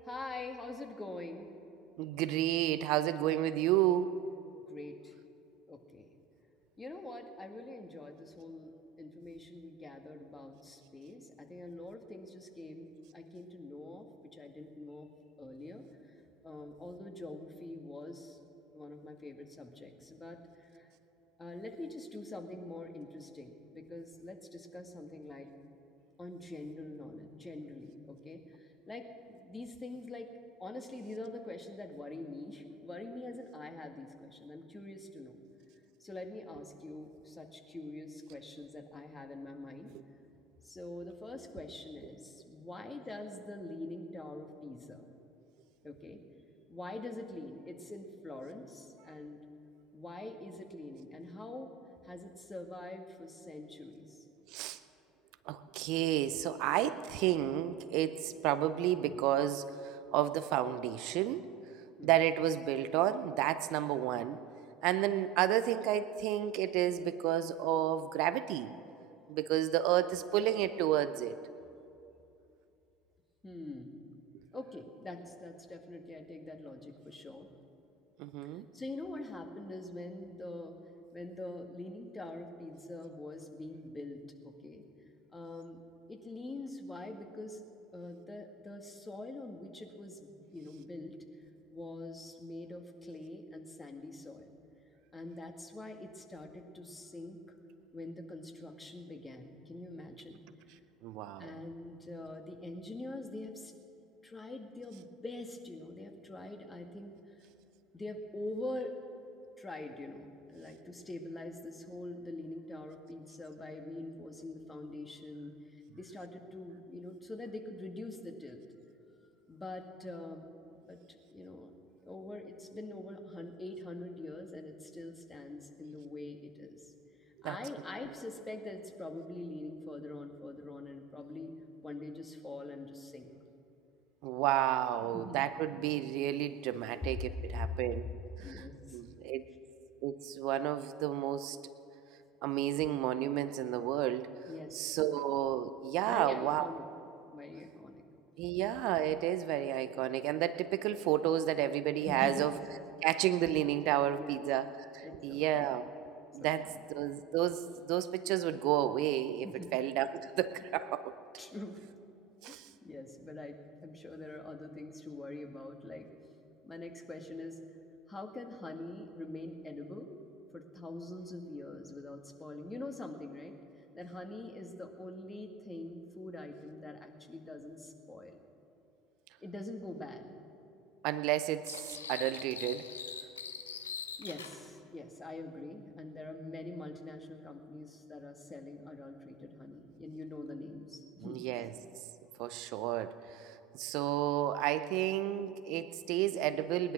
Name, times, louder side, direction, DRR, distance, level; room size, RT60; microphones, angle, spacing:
voice 1, 0.0-1.5 4.7-5.1 5.7-6.1 6.8-15.1 15.4-15.9 16.4-18.4 18.7-20.4 20.7-20.9 21.4-25.5 26.2-30.3 30.6-35.3 36.0-39.9 40.6-45.0 45.8-46.2 46.7-49.4 49.9-51.7 52.0-54.3 62.0-62.1 73.4-74.0 74.5-77.5 78.5-80.8 81.1-84.8 85.3-85.8 86.1-87.6 87.9-91.2 91.7-94.5 95.1-97.4 97.9-100.4 101.4-103.7 104.2-107.1 107.9-109.0 109.6-115.5 115.9-118.6 119.5-120.5 120.8-121.7 122.1-126.9 127.2-131.5 131.8-133.3 135.1-135.4 137.0-137.1 137.6-137.8 138.4-139.0 144.5-144.9 146.0-146.9 147.3-148.0 152.1-152.5 154.2-154.4 155.0-155.7 156.4-156.8 159.4-159.7 161.4-161.8 162.4-163.6 163.8-166.1 166.6-167.6 168.1-170.2 170.5-173.6 173.9-178.4 179.4-180.3 184.2-191.7, left 2 dB, 20° left, 4 dB, 2.0 m, -45 dB
voice 2, 2.0-4.1 54.5-54.8 55.5-61.4 62.0-64.4 64.8-68.7 69.3-71.3 78.2-78.6 101.0-101.6 127.4-127.6 134.2-138.1 138.4-138.6 138.9-139.4 140.0-141.6 142.4-144.3 144.7-146.7 148.4-152.5 153.0-155.9 156.3-161.1 162.4-162.7 181.0-182.9 191.2-191.7 192.4-196.9, right 12 dB, 65° right, 13 dB, 0.5 m, -31 dB
sound 1, 181.7-184.6, left 6 dB, 85° left, 0.8 m, -43 dB
19.0 x 11.0 x 6.3 m, 2.7 s
hypercardioid pair, 65°, 0 cm